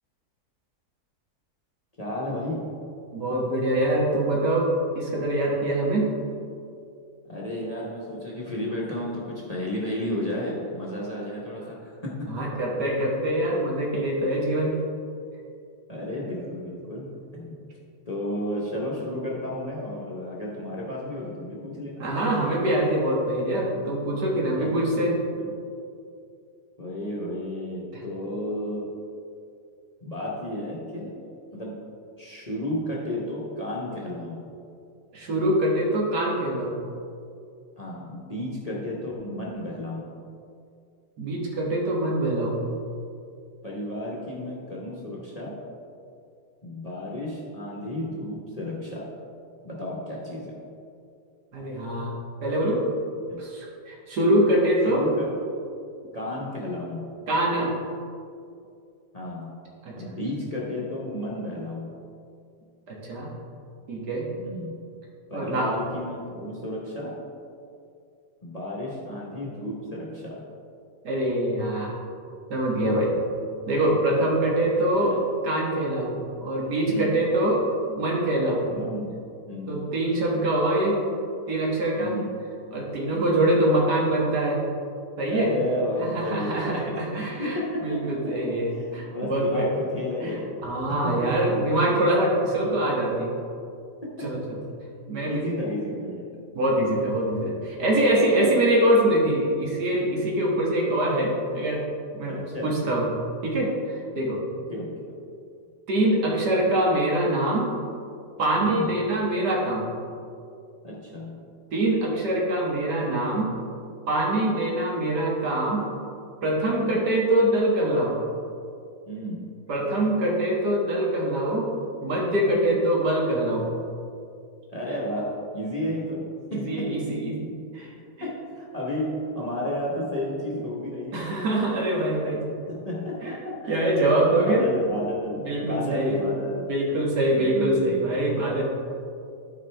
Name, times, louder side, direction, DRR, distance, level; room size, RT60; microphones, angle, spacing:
voice 1, 2.0-2.8 7.3-12.3 15.9-17.5 18.1-22.1 24.5-25.5 26.8-28.9 30.0-31.2 31.5-31.8 32.2-34.6 37.8-40.2 43.6-45.6 46.6-49.1 49.6-50.6 53.3-53.5 54.9-55.3 56.1-57.3 59.1-62.1 64.4-64.9 65.3-67.2 68.4-70.5 75.0-75.2 76.9-77.4 78.7-79.1 79.5-79.9 82.0-82.3 83.1-83.4 85.3-90.6 90.9-91.8 94.0-94.3 95.2-96.3 98.0-98.7 102.3-102.9 104.7-105.1 108.5-109.1 110.8-111.6 114.3-114.6 116.7-117.0 119.1-119.5 122.7-122.8 124.7-126.9 128.2-131.5 131.9-132.1 132.7-133.8 134.3-136.7 137.3-138.1, left 1 dB, 25° left, -5 dB, 1.0 m, -33 dB
voice 2, 3.1-4.7 4.9-6.1 12.3-14.7 22.0-25.1 27.9-28.0 35.1-36.7 41.2-42.6 51.5-52.8 53.4-55.0 57.3-57.7 59.9-60.2 62.9-63.3 63.9-64.2 65.3-65.7 71.0-72.0 72.5-73.1 73.7-75.1 75.4-76.1 76.4-77.6 77.9-78.7 79.7-80.9 81.5-82.1 82.7-84.6 85.2-85.5 86.1-89.7 90.2-90.3 90.6-93.3 94.2-94.6 95.1-95.4 96.5-101.8 102.1-102.3 102.6-103.1 103.4-104.4 105.9-107.7 108.4-109.9 111.7-113.5 114.1-115.8 116.4-118.2 119.7-121.7 122.0-123.7 126.5-127.9 128.2-128.3 131.1-132.4 133.2-133.3 133.7-134.6 135.4-136.2 136.7-138.6, right 1 dB, 80° right, -3 dB, 2.1 m, -24 dB
12.5 x 4.9 x 3.4 m, 2.4 s
omnidirectional pair, 1.8 m